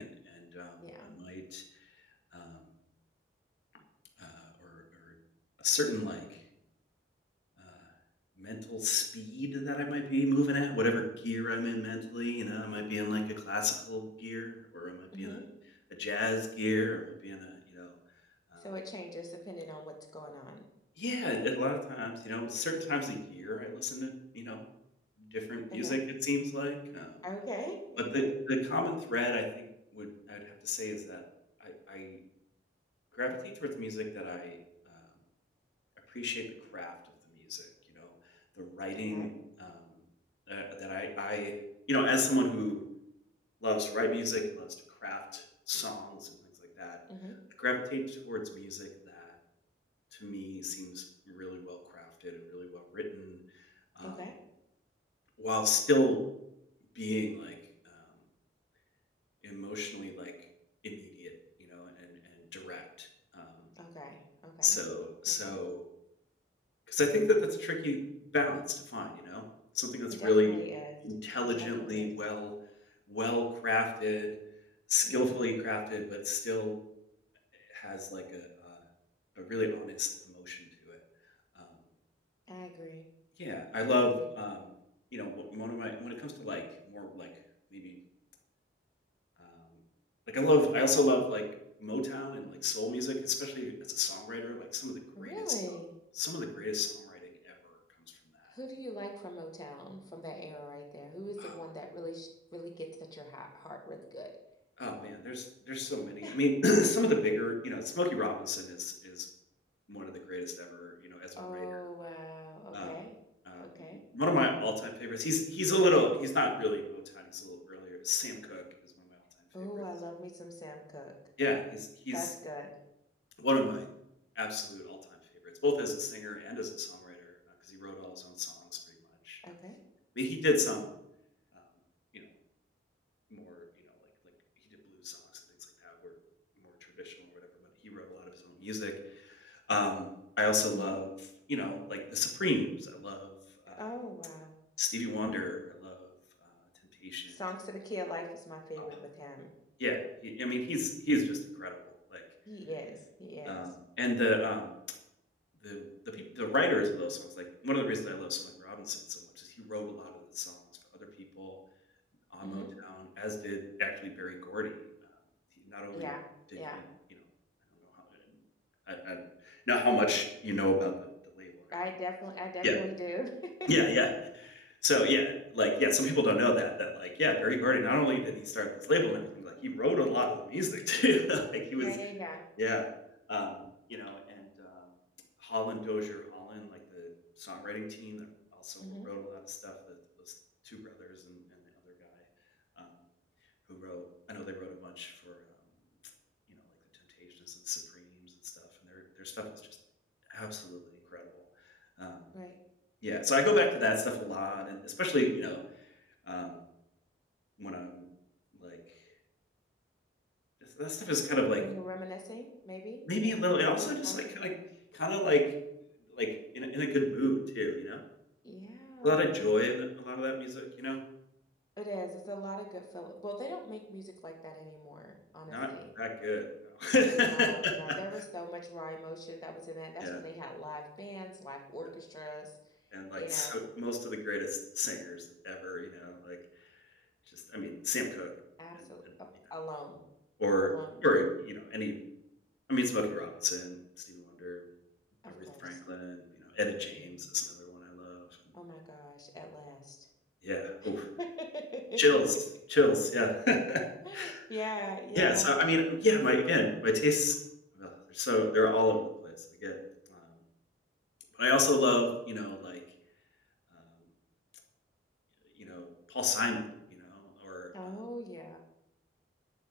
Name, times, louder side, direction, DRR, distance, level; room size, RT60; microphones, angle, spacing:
voice 1, 0.0-1.6 2.3-2.6 4.2-5.1 5.6-6.2 7.6-7.8 8.4-15.4 16.0-17.9 18.5-18.6 21.0-24.6 25.3-27.2 28.1-29.6 29.9-31.2 31.6-32.2 33.2-34.6 34.9-35.0 36.1-36.4 36.7-36.9 37.5-37.7 38.0-38.1 38.6-39.3 39.6-39.8 40.5-41.5 41.9-42.8 43.6-44.7 45.0-46.3 46.8-47.0 47.6-49.3 50.2-53.4 54.0-54.2 55.4-56.2 57.0-57.5 57.9-58.0 59.4-60.3 60.8-61.3 61.6-63.1 63.3-63.6 64.6-65.8 66.9-68.0 68.3-69.4 69.7-70.5 71.0-72.5 73.1-74.3 74.9-76.7 77.7-78.8 79.4-80.1 80.3-81.0 81.6-81.7 83.4-84.7 85.1-87.3 87.7-88.0 89.4-89.6 90.3-91.4 91.8-95.3 96.2-97.5 101.4-101.5 104.8-109.3 109.9-111.7 112.7-113.0 113.5-113.8 114.1-118.6 119.8-119.9 121.4-122.2 123.4-123.9 124.4-125.0 125.6-127.3 127.7-128.6 129.3-129.4 130.2-130.9 132.1-132.2 133.3-133.6 135.0-135.2 135.8-136.1 137.0-137.1 137.8-138.9 139.2-140.1 140.4-141.1 141.5-143.3 143.7-143.8 144.8-146.1 147.0-147.4 149.8-151.8 152.1-152.2 153.5-153.7 154.0-154.7 155.6-155.9 156.1-160.6 161.4-161.6 162.3-164.7 165.7-166.1 168.9-169.2 169.4-171.1 171.4-171.5 172.6-172.8 173.7-174.1 174.6-181.9 182.6-182.9 183.3-183.6 183.9-184.9 185.4-187.1 187.4-188.3 188.5-189.7 190.7-191.4 192.8-192.9 193.7-195.4 197.2-198.0 198.6-199.4 200.3-201.4 202.0-202.2 203.0-205.6 206.3-206.6 207.6-208.0 208.6-208.8 210.8-211.6 213.1-214.5 214.9-215.5 216.1-216.3 216.5-218.0 219.0-221.0 225.5-225.7 226.0-226.5 226.8-227.7 230.0-230.2 232.9-236.4 237.5-238.3 238.7-238.9 240.4-240.7 241.0-242.0 242.7-243.8 244.1-244.6 245.4-246.2 246.5-248.3 250.4-251.1 252.0-252.2 252.7-253.8 254.1-254.4 255.2-257.4 257.8-259.3 259.6-259.8 260.1-260.3 261.3-262.8 265.6-266.6 266.9-267.7, left 2 dB, 75° left, 3 dB, 2.3 m, -32 dB
voice 2, 0.8-1.1 15.1-15.5 18.6-20.6 25.7-26.0 27.2-28.3 38.9-39.3 47.1-47.4 54.0-54.4 63.8-64.8 65.3-65.6 70.1-71.0 71.5-72.1 75.1-75.4 82.5-83.0 83.8-84.3 95.1-95.9 98.5-104.3 106.2-106.4 111.4-113.2 113.6-114.0 119.5-121.1 122.1-122.7 129.4-129.8 140.7-141.0 143.7-144.5 147.3-149.5 152.5-153.6 162.4-162.7 165.9-166.2 166.6-166.8 171.7-173.7 181.8-182.4 188.8-189.1 202.3-202.6 211.6-213.7 214.0-214.2 218.4-219.5 221.8-225.9 227.1-232.6 233.2-233.6 238.6-240.0 240.6-241.1 245.2-245.8 246.9-247.3 248.5-250.1 250.8-250.9 251.2-252.0 254.0-255.5 267.7-268.6, left 1 dB, 20° left, 3 dB, 2.3 m, -43 dB
10.5 x 7.4 x 9.7 m, 0.79 s
head